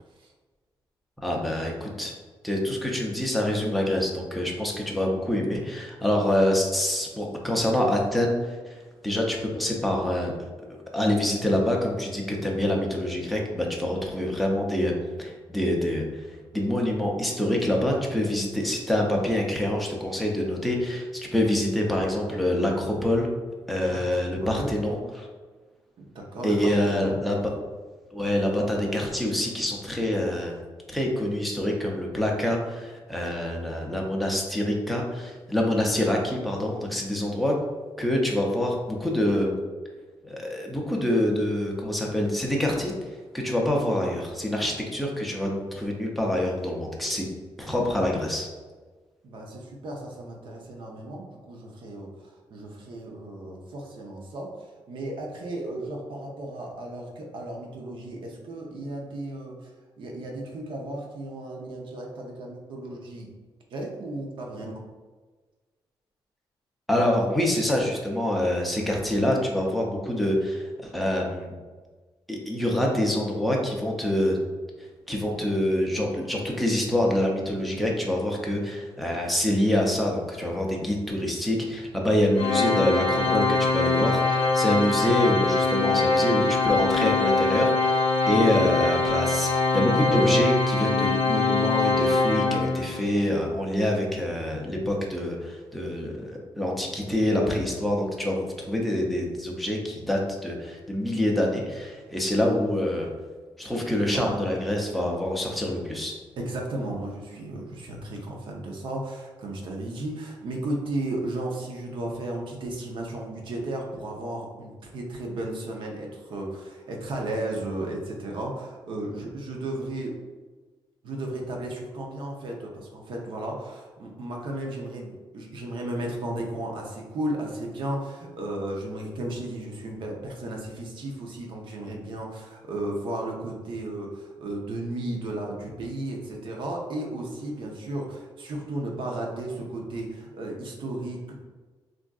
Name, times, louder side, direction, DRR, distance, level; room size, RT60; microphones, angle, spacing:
voice 1, 1.2-2.1 2.4-8.8 9.0-10.3 10.9-14.9 15.2-23.3 23.7-25.3 26.4-27.4 28.1-30.5 30.9-37.6 38.0-39.5 40.2-42.9 43.3-47.3 47.6-48.5 66.9-71.5 72.3-74.4 75.1-103.1 103.6-106.1, left 1 dB, ahead, -1 dB, 0.4 m, -26 dB
voice 2, 24.4-24.7 26.0-27.2 49.2-54.5 54.9-59.7 60.0-63.3 63.7-64.7 104.1-104.5 106.4-120.1 121.0-141.3, right 1 dB, 65° right, 0 dB, 0.6 m, -34 dB
Organ, 82.4-93.1, left 3 dB, 85° left, 0.4 m, -23 dB
3.5 x 2.5 x 2.3 m, 1.3 s
wide cardioid pair, 150°, 9 cm